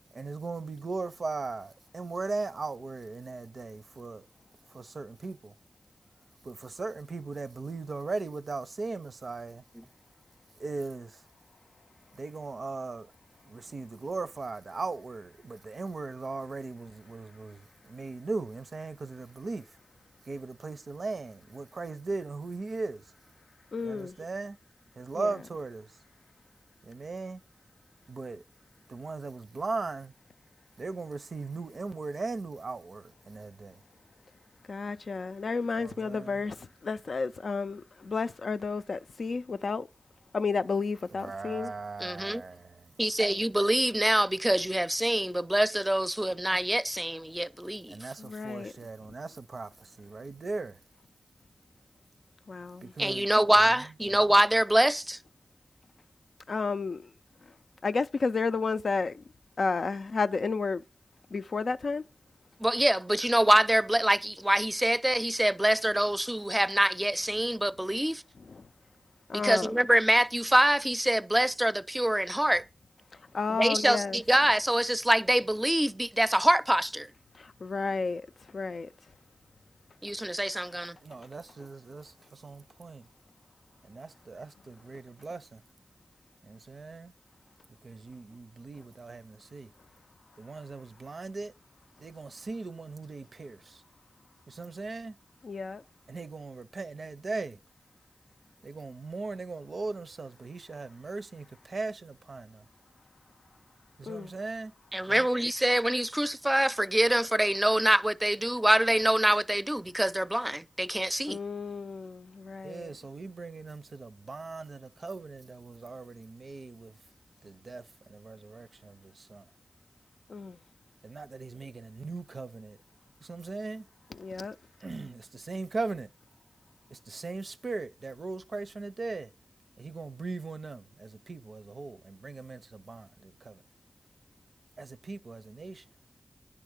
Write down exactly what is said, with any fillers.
and it's going to be glorified inward and outward in that day for for certain people. But for certain people that believed already without seeing Messiah, is they going to uh, receive the glorified, the outward, but the inward is already was, was, was made new, you know what I'm saying, because of the belief. Gave it a place to land, what Christ did and who he is. Mm. You understand? His love yeah. toward us. You know what I mean? But the ones that was blind, they're going to receive new inward and new outward in that day. Gotcha. That reminds me of the verse that says, um, blessed are those that see without, I mean, that believe without right. seeing. Mm-hmm. He said, you believe now because you have seen, but blessed are those who have not yet seen and yet believe. And that's a right. foreshadowing. That's a prophecy right there. Wow. Because and you know why? You know why they're blessed? Um, I guess because they're the ones that uh, had the inward before that time. Well, yeah, but you know why they're blessed? Like why he said that? He said, blessed are those who have not yet seen but believe. Because um, remember in Matthew five, he said, blessed are the pure in heart. Oh, they shall yes. see God. So it's just like they believe. Be, that's a heart posture. Right, right. You was going to say something, Gunner? No, that's just that's, that's on point, and that's the that's the greater blessing. You know what I'm saying? Because you, you believe without having to see. The ones that was blinded, they're gonna see the one who they pierced. You see what I'm saying? Yeah. And they gonna repent in that day. They're gonna mourn. They're gonna lower themselves, but he shall have mercy and compassion upon them. You see mm. what I'm saying? And remember what he said when he was crucified? Forgive them, for they know not what they do. Why do they know not what they do? Because they're blind. They can't see. Mm, right. Yeah, so we bringing them to the bond of the covenant that was already made with the death and the resurrection of his son. Mm. It's not that he's making a new covenant. You see what I'm saying? Yeah. It's the same covenant. It's the same spirit that rose Christ from the dead. And he's going to breathe on them as a people, as a whole, and bring them into the bond, the covenant. As a people, as a nation.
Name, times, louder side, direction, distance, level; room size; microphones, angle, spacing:
voice 1, 0.1-4.3 4.7-5.5 6.4-9.6 10.6-11.2 12.1-13.1 13.5-19.7 20.3-23.0 23.8-24.6 25.0-25.9 26.8-27.4 28.1-28.4 28.9-30.1 30.8-33.8 35.8-36.4 41.1-42.9 47.9-50.8 52.8-53.3 81.0-83.1 83.9-85.6 86.4-87.1 87.8-89.7 90.4-91.5 92.0-93.8 94.5-95.2 96.1-97.6 98.6-102.6 104.0-104.7 105.1-105.3 112.6-117.0 117.4-119.5 121.0-122.8 123.2-123.9 124.8-126.1 126.9-129.3 129.8-133.6 134.8-135.8, right 3 dB, 70° right, 0.5 m, -38 dB
voice 2, 23.7-24.2 25.1-25.3 34.7-39.9 40.3-41.7 48.2-48.7 52.5-52.9 56.5-57.1 57.8-59.2 59.6-60.8 61.3-62.0 68.5-68.7 69.3-69.8 73.3-74.2 77.3-78.9 95.4-95.8 104.0-104.3 111.2-112.9 120.3-120.6 124.1-124.6, left 4 dB, 75° left, 0.4 m, -32 dB
voice 3, 42.0-42.4 43.0-48.1 53.0-55.2 62.6-68.2 69.3-72.6 73.5-77.1 80.0-81.0 104.9-111.4, right 1 dB, 15° right, 0.5 m, -25 dB
9.9 x 3.6 x 6.5 m
cardioid pair, 45°, 0 cm